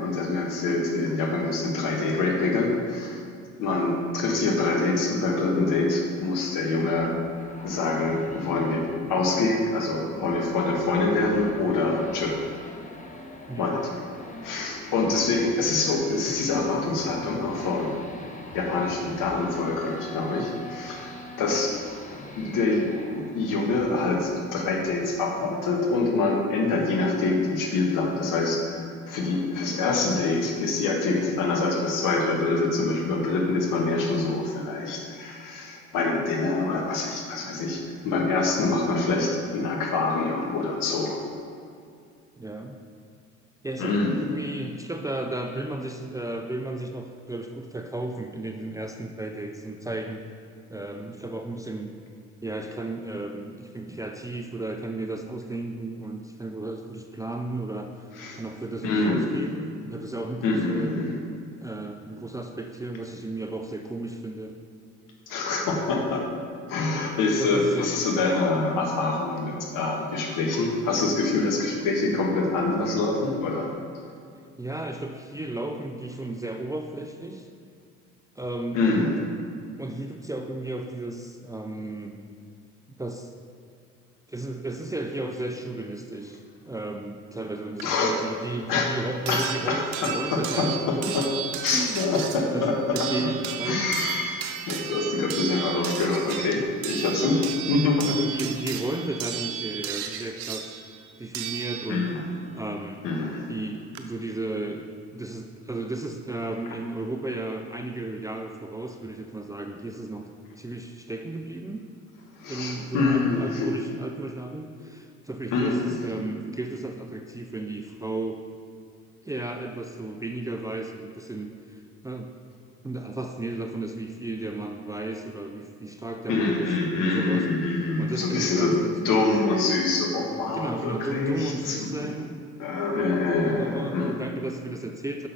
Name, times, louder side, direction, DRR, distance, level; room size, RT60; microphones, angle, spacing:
voice 1, 0.0-3.2 3.6-7.1 7.6-12.4 13.6-13.9 14.4-18.0 18.5-21.7 22.4-41.2 43.8-44.2 58.2-58.4 58.8-59.3 60.4-61.2 65.3-66.2 66.7-73.7 78.7-79.2 87.8-88.1 88.7-88.9 89.3-91.3 91.6-93.4 93.6-97.3 97.7-98.1 101.9-102.2 103.0-103.5 112.4-113.7 115.5-115.9 126.3-128.8 129.0-132.1 132.6-134.1, left 3 dB, 65° left, 1 dB, 1.6 m, -25 dB
sound 1, 7.0-25.4, left 2 dB, 20° left, 1.0 m, -43 dB
voice 2, 42.4-42.8 43.6-50.3 50.7-52.0 52.4-58.0 58.3-61.0 61.6-64.6 67.4-67.9 74.6-77.5 78.4-79.1 79.8-82.2 83.0-83.3 84.3-91.2 91.7-92.0 92.5-93.9 97.2-97.5 98.1-100.8 101.2-102.1 102.5-103.0 103.5-110.3 110.6-111.9 112.4-118.4 119.2-122.3 122.8-127.5 128.0-129.0 130.5-132.4 133.4-135.3, right 2 dB, 10° right, 4 dB, 0.5 m, -34 dB
sound 2, 87.8-87.9 89.3-102.3 103.5-103.6 103.9-104.0, right 9 dB, 70° right, 0.8 m, -34 dB
6.3 x 6.1 x 5.5 m, 2.3 s
hypercardioid pair, 65°, 35 cm